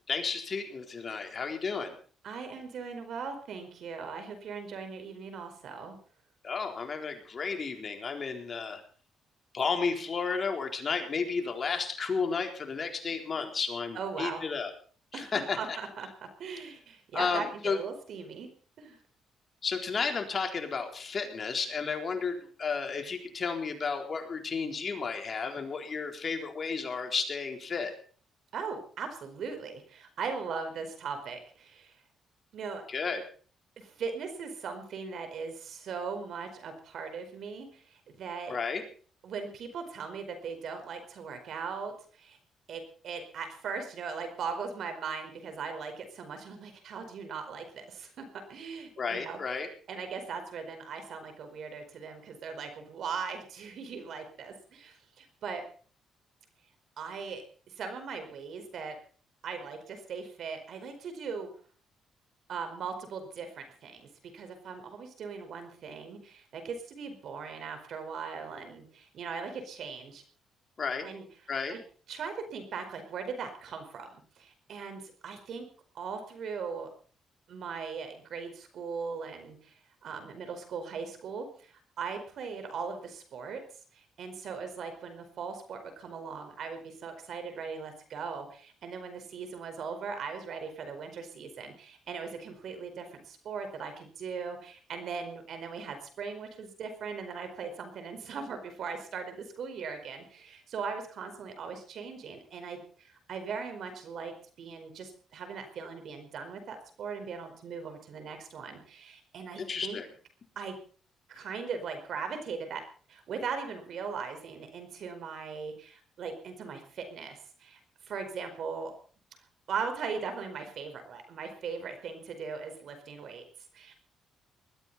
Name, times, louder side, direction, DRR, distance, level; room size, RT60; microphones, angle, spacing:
voice 1, 0.1-2.0 6.4-8.8 9.5-14.7 15.1-15.8 17.1-17.8 19.6-27.9 32.9-33.2 38.5-38.8 49.0-49.7 70.8-71.1 71.5-71.8 109.6-110.1, left 5 dB, 45° left, 4 dB, 4.0 m, -32 dB
voice 2, 2.2-6.0 13.9-14.4 15.1-18.5 18.8-19.0 28.5-31.9 32.5-32.9 33.8-38.6 39.2-42.4 42.7-49.6 49.9-55.6 57.0-59.0 59.4-61.5 62.5-70.2 71.0-71.3 71.7-71.8 72.1-74.1 74.4-75.6 75.9-76.9 77.5-83.6 83.9-110.0 110.5-110.8 111.3-112.8 113.1-117.8 118.0-118.9 119.7-123.4 123.7-123.9, right 5 dB, 65° right, 7 dB, 4.9 m, -39 dB
20.5 x 14.5 x 4.3 m, 0.42 s
cardioid pair, 90°, 0 cm